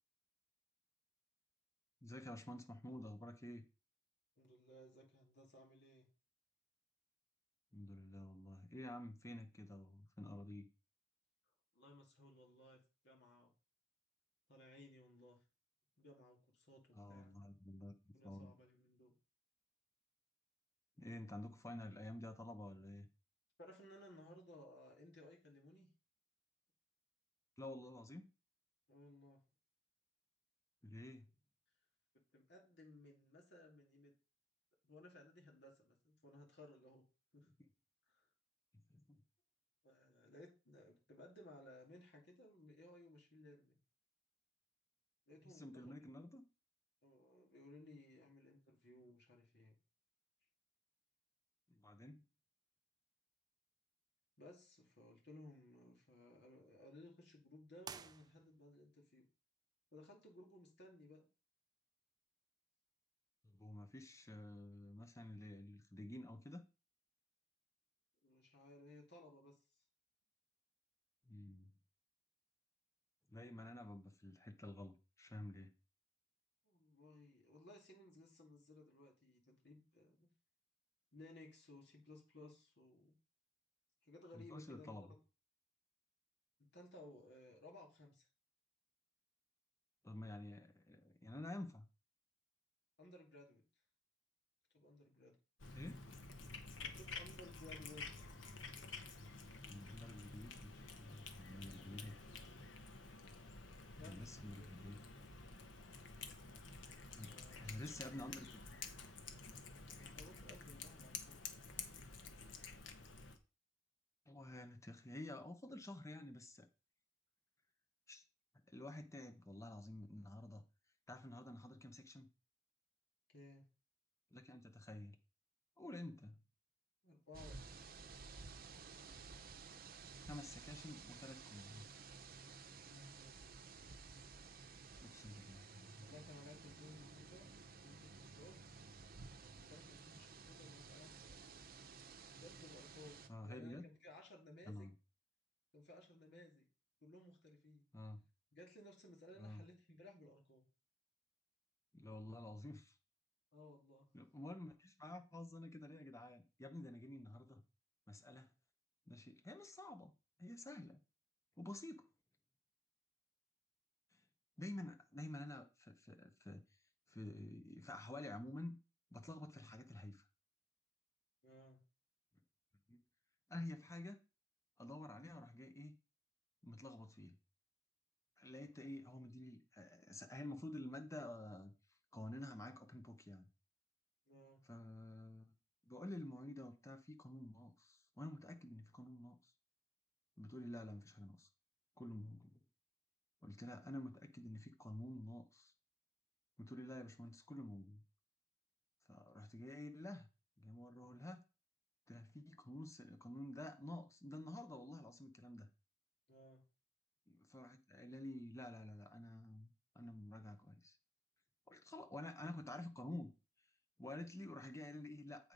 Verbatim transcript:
ازيك يا باشمهندس محمود، اخبارك ايه؟ الحمد لله. ازيك يا هندسة؟ عامل ايه؟ الحمد لله. والله ايه يا عم، فينك كده وفين اراضيك؟ والله مسحول، والله في الجامعة. طالع عيني والله. جامعة وكورسات اه وبتاع. والله الله يكون في الدنيا عونك. صعبة اليومين دول. ايه انت عندكم فاينل الايام دي يا طلبه ولا ايه؟ تعرف ان انا النهاردة ان تي اي كلموني؟ لا والله العظيم. اه والله. ليه؟ كنت مقدم من مثلا من قيمة، وانا في اعدادي هندسة مثلا، وانا هتخرج اهو. لقيت كنت مقدم على منحة كده اي اي وماشين ليرنينج. لقيتهم لسه مكلمينك مضغطين. النهارده؟ آه، بيقولوا لي اعمل انترفيو ومش عارف ايه. وبعدين؟ بس فقلت لهم، فقالوا لي خش الجروب ده وهنحدد بعد الانترفيو. فدخلت الجروب ومستني بقى. طب هو ما فيش آه، مثلا ل- للخريجين او كده؟ مش عارف، هي طلبة بس. مم. دايما انا ببقى في الحته الغلط، مش فاهم ليه. والله والله سيمنز لسه منزلة دلوقتي تدريب لينكس وسي بلس بلس وحاجات ما غريبة ينفعش كده للطلبه. لتالتة. تالتة أو آه، رابعة وخمسة. طب ما يعني يعني انا ينفع؟ أندر جرادويت. مكتوب أندر جرادويت. ايه؟ مكتوب أندر جرادويت. اندر جراديويشن؟ يعني ايه؟ لسه اندر جراديويشن. انا لسه يا ابني اندر. خلاص قدم بقى على طول. هو يعني تخ- هي هو فاضل شهر يعني بس. الواحد تعب والله العظيم النهارده. انت عارف النهارده انا حاضر كام سيكشن؟ كام؟ لك ان تتخيل. قول انت. أربعة ولا ستة؟ خمس سكاشن وثلاث كويزات. يا نهار أبيض. اقسم بالله. والله كان عليا كوزين كده، اتنين كورسات. التلات كورسات مش كمبيوتر ساينس. بجد الأرقام اه هي يعني أنا بجد. كان في عشر نماذج. اه. كان في عشر نماذج كلهم مختلفين. اه. جات لي نفس المسألة اللي أنا اه. حليتها امبارح بالأرقام. لا والله العظيم. اه والله. امال ما تجيش معايا حظ انا كده ليه يا جدعان؟ يا ابني ده انا جاني النهارده مساله. ماشي، هي مش صعبه، هي سهله وبسيطه. دايما دايما انا في في في في في احوالي عموما بتلخبط في الحاجات الهايفه. اه. اهي في حاجه ادور عليها اروح جاي ايه، متلخبط فيها. لقيت ايه، هو مديني آه، هي المفروض الماده آه، قوانينها معاك اوبن بوك يعني. اه. ف بقول للمعيده وبتاع في قانون ناقص، وانا متاكد ان في قانون ناقص. بتقولي لا لا مفيش حاجه ناقصه، كله موجود. قلت لها انا متاكد ان في قانون ناقص. بتقولي لا يا باشمهندس كله موجود. فرحت جاي قايل لها، جاي موريه لها. قلت لها في قانون س... القانون ده ناقص، ده النهارده والله العظيم الكلام ده. اه. فراحت قايله لي لا لا لا لا انا انا مراجعه كويس. قلت خلاص، وانا انا كنت عارف القانون. وقالت لي، وراح جاي قال لي ايه لا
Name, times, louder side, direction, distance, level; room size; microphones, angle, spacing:
voice 1, 2.0-3.6 7.7-10.7 16.9-17.9 18.2-18.5 21.0-23.1 27.6-28.3 30.8-31.3 38.9-39.2 45.4-46.4 51.7-52.2 63.4-66.6 71.3-71.7 73.3-75.7 84.3-85.1 90.0-91.9 95.7-96.0 99.7-102.2 104.0-105.0 107.2-108.8 114.3-116.7 118.1-118.2 118.7-120.6 121.1-122.3 124.3-125.2 125.8-126.4 130.3-131.9 135.0-136.1 143.3-143.8 144.7-144.9 147.9-148.2 149.4-149.6 151.9-152.9 154.1-157.6 158.1-158.5 159.1-160.1 160.4-161.0 161.6-162.0 164.6-166.6 167.1-168.8 169.1-170.2 172.9-173.0 173.5-174.2 174.8-176.0 176.6-177.3 178.4-181.7 182.1-183.5 184.7-185.5 185.9-189.5 190.4-191.5 192.0-192.6 193.4-195.7 196.6-198.0 199.1-200.3 200.6-201.4 202.1-205.7 207.3-209.7 209.9-211.0 211.7-213.3 214.0-215.5, left 1 dB, 15° left, 0.8 m, -51 dB
voice 2, 4.4-6.1 11.7-13.5 14.5-15.4 16.0-17.4 18.1-19.2 23.6-25.9 28.9-29.4 32.3-34.1 34.8-37.1 37.3-37.5 38.1-38.3 39.8-43.7 45.3-46.3 47.0-49.8 54.4-59.3 59.9-61.3 68.2-69.6 76.6-80.3 81.1-83.1 84.0-85.2 86.6-88.3 93.0-93.6 94.7-95.3 96.8-98.0 104.0-104.7 107.2-108.0 109.9-111.4 123.3-123.7 127.0-127.8 132.9-133.6 136.0-137.5 137.8-138.7 139.5-141.4 142.4-144.9 145.7-146.7 147.0-147.8 148.5-150.7 153.5-154.1 171.4-171.8 184.3-184.6 206.3-206.7, left 1 dB, 60° left, 2.4 m, -60 dB
sound 1, 57.8-58.8, right 6 dB, 20° right, 0.3 m, -53 dB
Cat, 95.6-113.4, left 4 dB, 85° left, 1.1 m, -52 dB
sound 2, 127.3-143.3, right 4 dB, 50° right, 0.8 m, -55 dB
8.0 x 4.7 x 5.2 m
head